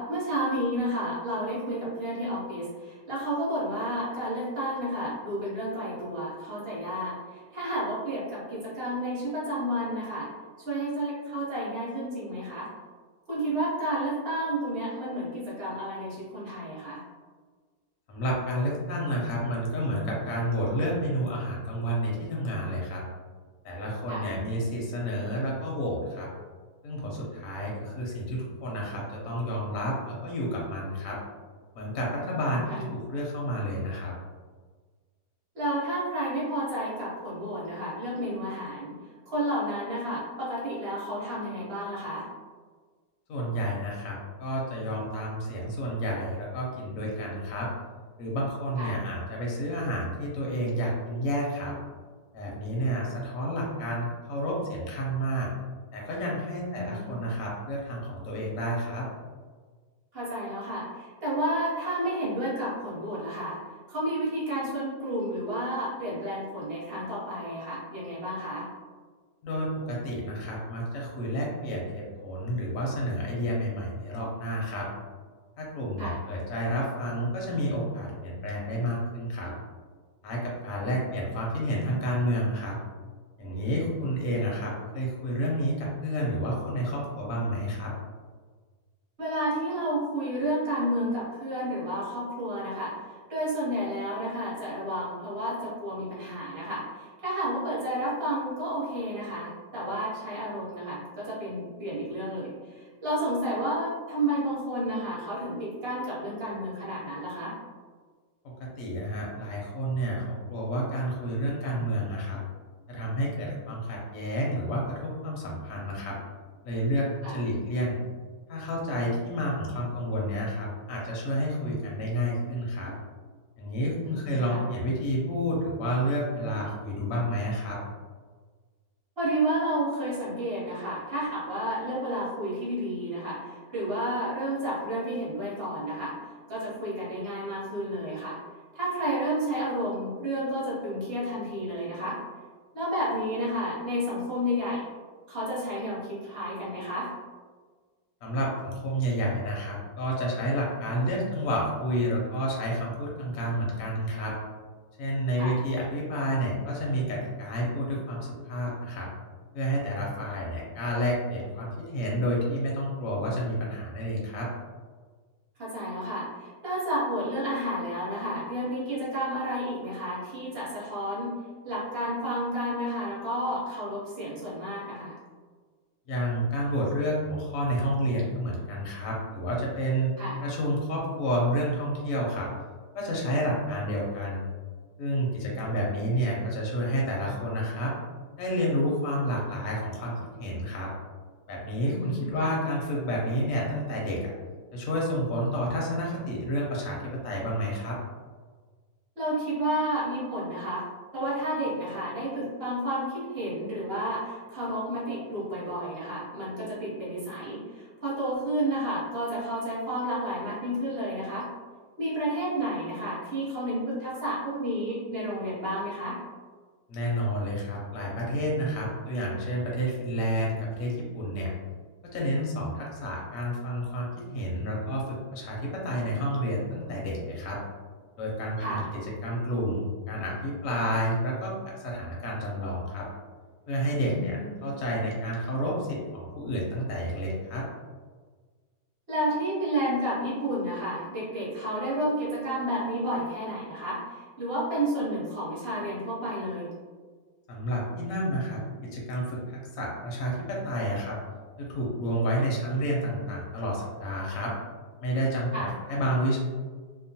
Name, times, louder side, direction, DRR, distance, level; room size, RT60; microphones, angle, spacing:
voice 1, 0.0-10.3 10.6-12.7 13.3-17.0 24.1-24.3 32.2-32.8 35.5-38.9 39.3-42.2 48.8-49.0 56.7-57.2 60.1-63.6 63.9-68.7 76.0-76.2 83.7-84.2 89.2-92.9 93.3-107.5 117.2-117.4 124.0-124.6 129.2-136.1 136.5-138.4 138.7-142.2 142.7-144.9 145.3-147.1 155.4-155.6 165.6-171.3 171.6-175.2 180.2-180.4 191.9-192.5 199.2-200.8 201.1-211.5 212.0-216.2 228.6-228.8 234.1-234.6 239.1-246.7 255.5-255.7, equal, 45° right, -7 dB, 1.0 m, -31 dB
voice 2, 18.1-23.0 23.6-26.3 26.8-31.2 31.7-34.1 43.3-47.7 48.2-51.8 52.3-55.5 55.9-59.1 69.4-74.9 75.6-79.5 80.2-82.7 83.4-87.9 108.4-112.4 112.9-116.2 116.6-117.1 117.3-118.0 118.5-122.9 123.6-127.8 148.2-154.3 155.0-159.1 159.5-164.5 176.1-180.1 180.4-182.5 182.9-184.4 185.0-187.9 188.4-190.1 190.4-190.9 191.5-194.2 194.7-198.0 216.9-221.5 222.0-227.6 228.2-228.8 229.2-233.1 233.7-237.7 247.5-251.2 251.6-254.5 255.0-256.4, equal, 65° left, -3 dB, 0.9 m, -30 dB
2.9 x 2.1 x 2.7 m, 1.5 s
omnidirectional pair, 1.8 m